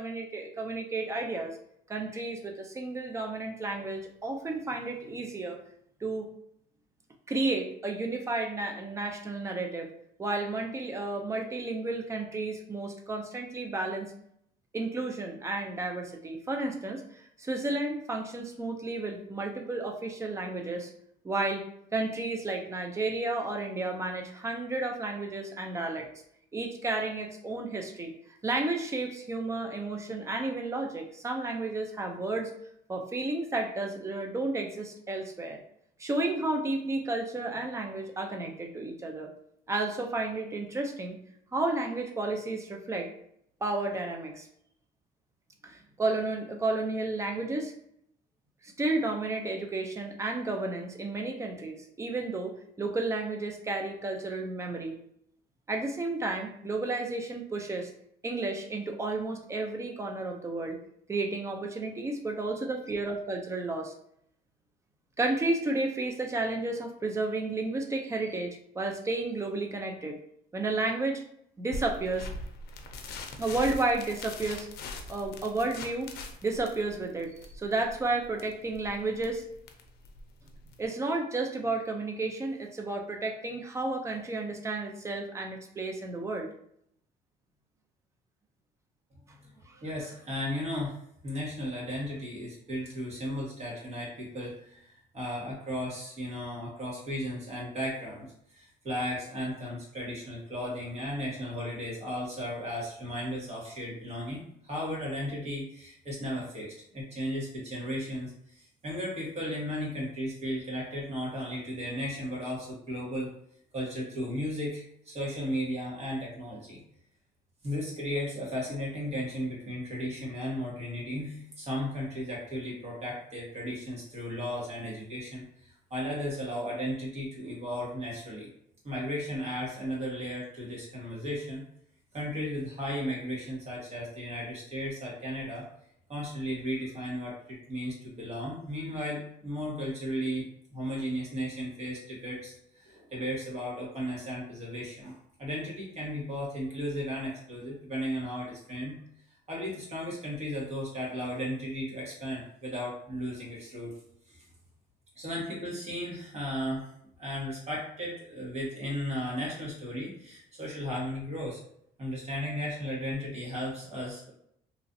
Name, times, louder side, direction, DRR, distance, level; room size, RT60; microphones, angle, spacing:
voice 1, 0.0-1.5 1.9-5.6 6.0-6.3 7.3-9.9 10.2-14.1 14.7-20.9 21.2-21.6 21.9-26.1 26.5-28.2 28.4-32.5 32.9-35.6 36.0-39.3 39.7-41.2 41.5-43.1 43.6-44.5 45.6-47.7 48.6-55.0 55.7-57.9 58.2-60.8 61.1-63.9 65.2-70.2 70.5-71.2 71.6-72.3 73.4-74.7 75.1-76.1 76.4-79.4 80.8-86.6 89.7-89.8, right 2 dB, 15° right, 2 dB, 0.5 m, -32 dB
sound 1, 71.7-80.9, left 2 dB, 70° left, 0.5 m, -42 dB
voice 2, 89.4-113.3 113.7-116.8 117.6-128.5 128.8-131.7 132.1-135.7 136.1-149.0 149.5-153.9 154.3-154.5 155.1-156.9 157.2-161.6 162.0-164.3, equal, 40° right, -4 dB, 1.5 m, -35 dB
3.0 x 2.4 x 2.6 m, 0.71 s
cardioid pair, 110°, 17 cm